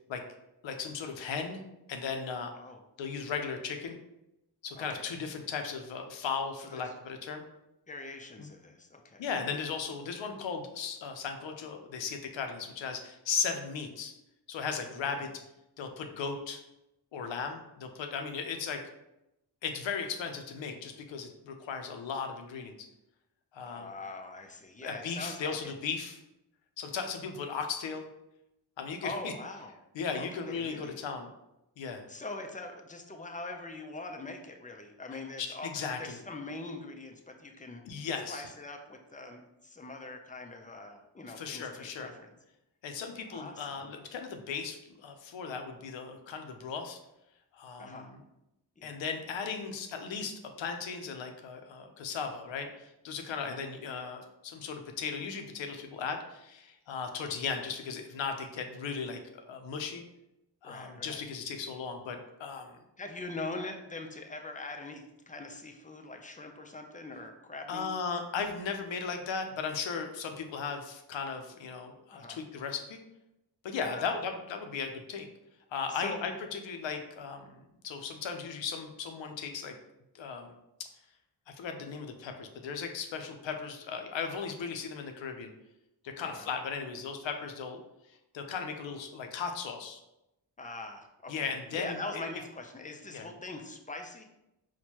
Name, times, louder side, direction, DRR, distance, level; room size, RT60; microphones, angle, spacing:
voice 1, 0.6-1.6 1.9-2.5 3.0-4.0 4.6-7.4 8.4-8.5 9.2-14.1 14.5-15.3 15.8-16.6 17.1-18.8 19.6-22.8 23.5-23.9 24.8-26.2 26.8-28.1 28.8-29.3 29.9-31.3 31.8-32.1 35.4-36.2 37.9-38.5 41.4-42.1 42.8-47.0 47.5-48.2 48.8-59.2 59.5-60.0 60.6-62.8 67.7-73.0 73.6-75.3 75.7-79.7 80.1-80.6 81.5-85.5 86.0-87.8 88.1-90.0 91.3-92.2 93.1-93.3, left 5 dB, 85° left, 5 dB, 0.6 m, -37 dB
voice 2, 4.8-5.1 6.6-6.9 7.9-9.3 15.0-15.2 23.6-25.7 29.0-29.7 30.2-31.0 32.1-37.8 38.3-42.3 43.3-43.9 47.8-48.1 48.8-49.0 53.4-53.6 60.6-61.2 63.0-67.9 72.1-72.4 73.7-74.3 75.9-76.2 86.2-86.5 90.6-94.3, left 2 dB, 20° left, 4 dB, 0.5 m, -43 dB
4.3 x 2.2 x 2.8 m, 0.90 s
cardioid pair, 55°, 44 cm